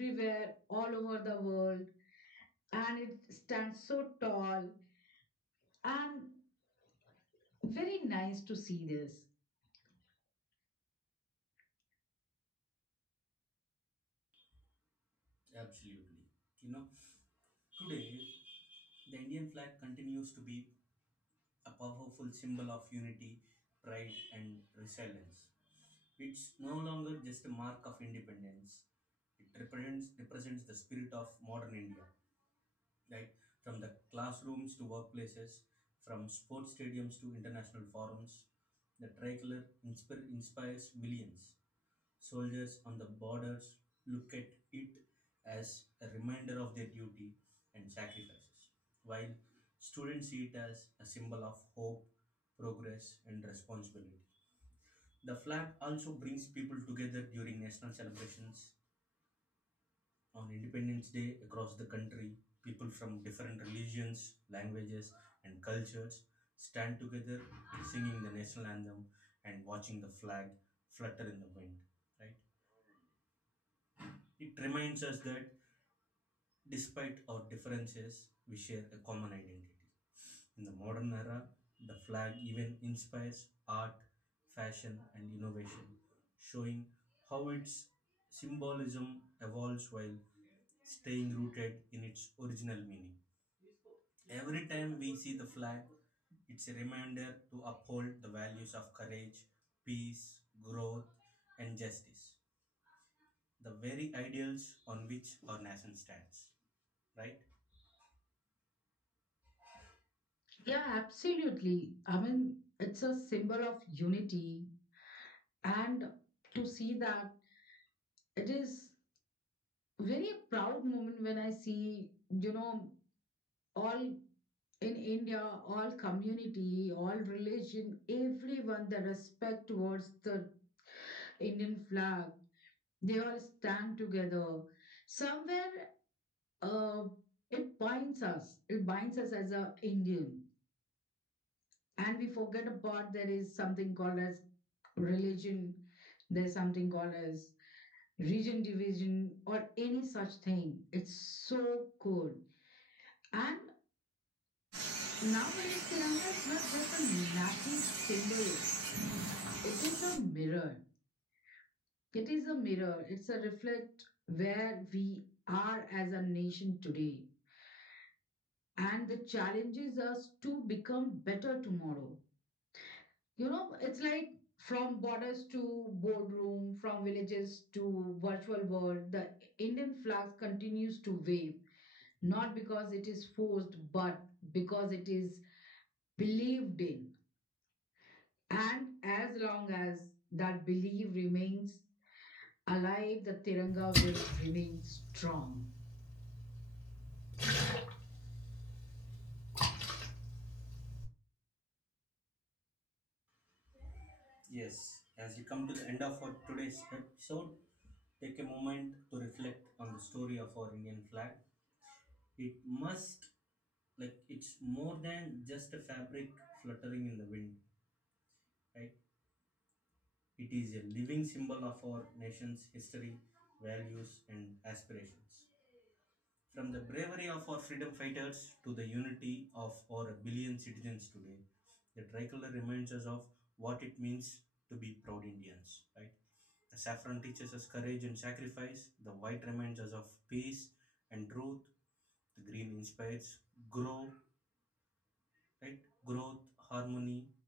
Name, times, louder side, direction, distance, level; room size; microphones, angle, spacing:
voice 1, 0.0-1.9 2.2-2.4 2.7-4.8 5.8-6.3 7.6-9.2 110.6-114.7 114.9-115.4 115.6-116.1 116.5-117.3 117.7-117.8 118.4-118.9 120.0-122.0 122.3-122.9 123.7-124.2 124.8-130.6 130.9-132.3 133.0-135.9 136.6-137.1 137.5-140.4 142.0-144.4 145.0-152.4 152.6-153.7 155.2-158.7 159.6-160.8 161.5-161.6 162.1-163.8 164.3-165.2 165.5-167.2 167.5-168.1 168.8-172.1 172.7-173.0 173.4-174.3 174.6-179.3 179.6-185.8 186.2-187.1 188.0-188.2 188.5-190.0 190.3-191.7 192.1-195.7, left 1 dB, 40° left, 0.7 m, -39 dB
voice 2, 15.5-16.2 16.6-17.2 17.7-20.7 21.6-23.5 23.8-28.8 29.5-32.1 33.1-33.3 33.6-35.6 36.0-38.4 39.0-41.5 42.2-43.7 44.1-45.0 45.4-47.3 47.7-48.7 49.0-49.4 49.8-52.0 52.6-54.1 54.8-58.7 60.3-62.4 62.6-66.2 66.6-70.5 70.9-71.8 72.2-72.3 72.7-73.0 74.0-75.5 76.6-79.6 80.1-81.5 81.8-83.9 84.5-86.0 86.4-86.8 87.2-87.9 88.3-93.1 93.6-94.0 94.2-96.0 96.5-99.4 99.9-102.3 102.9-103.3 103.6-106.5 107.2-107.4 107.7-108.1 109.6-110.0 203.7-207.6 208.2-211.4 211.8-212.0 212.4-213.3 214.0-217.5 218.7-218.9 220.4-225.8 226.5-231.4 231.7-233.2 233.6-234.4 234.7-236.1 236.4-241.6 242.4-244.2 245.6-247.3, equal, 5° right, 0.5 m, -46 dB
sound 1, 154.7-160.2, right 3 dB, 85° right, 0.9 m, -40 dB
Splash splatter, 193.7-201.0, left 1 dB, 10° left, 1.0 m, -40 dB
3.3 x 2.1 x 2.9 m
head